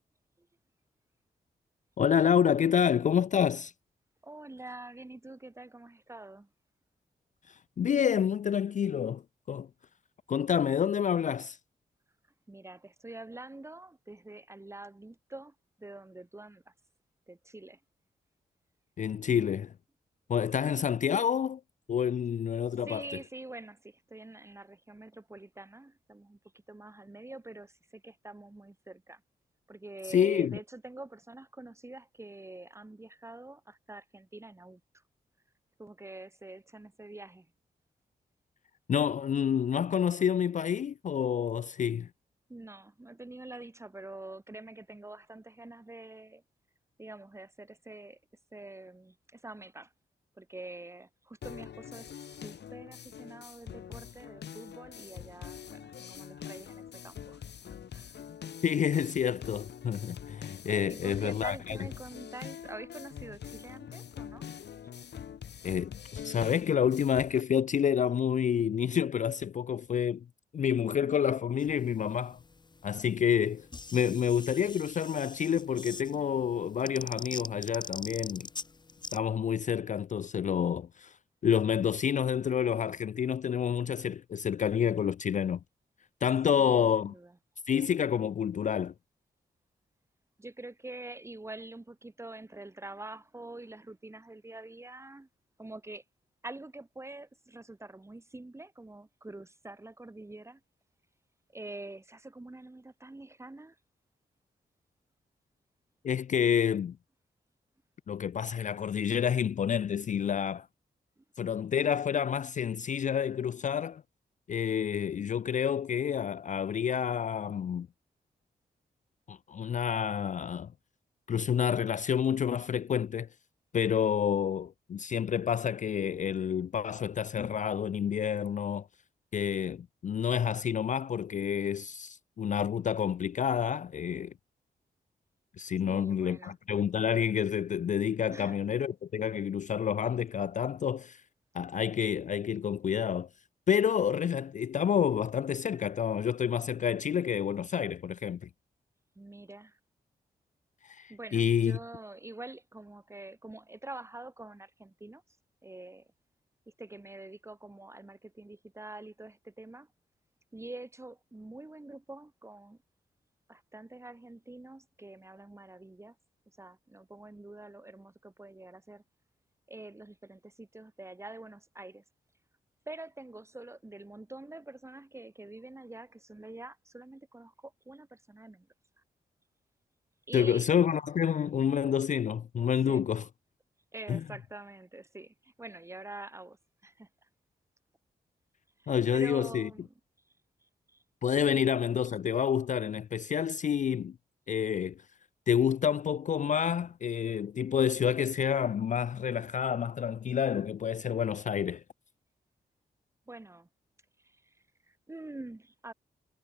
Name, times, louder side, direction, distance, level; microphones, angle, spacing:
voice 1, 2.0-3.7 7.5-9.2 9.5-9.7 10.3-11.6 19.0-19.7 20.3-21.6 21.9-23.0 30.1-30.6 38.9-42.1 58.6-61.8 65.6-70.2 70.5-72.4 72.8-73.7 73.9-78.5 79.1-81.2 81.4-85.6 86.2-87.1 87.7-88.9 106.0-107.0 108.1-110.7 111.4-114.0 114.5-117.9 119.3-120.7 121.3-123.3 123.7-128.9 129.3-134.3 135.6-141.2 141.5-143.3 143.7-148.5 150.8-151.8 180.3-183.2 184.1-184.2 188.9-189.7 191.2-194.2 194.5-195.0 195.5-201.8, left 8 dB, 45° left, 0.4 m, -29 dB
voice 2, 4.2-6.5 12.5-16.7 17.3-17.8 20.6-20.7 22.9-29.2 29.7-34.8 35.8-37.5 42.5-46.4 47.0-48.2 48.5-49.9 50.4-58.1 60.9-64.4 86.5-87.3 90.4-95.3 95.6-96.0 96.4-100.6 101.5-103.8 111.2-111.3 135.8-136.5 138.3-138.6 149.1-149.8 151.1-155.2 155.6-156.1 156.8-159.9 160.5-162.8 163.5-166.1 166.6-169.0 169.7-172.0 172.9-178.7 180.3-180.6 182.8-183.1 183.9-186.6 186.8-187.1 188.8-189.9 190.6-191.0 191.5-191.7 203.3-203.7 204.2-204.6 204.9-205.9, right 2 dB, 15° right, 6.5 m, -46 dB
sound 1, 51.4-67.4, left 8 dB, 85° left, 1.8 m, -45 dB
sound 2, 71.6-79.2, left 4 dB, 25° left, 1.1 m, -44 dB
wide cardioid pair, 150°, 17 cm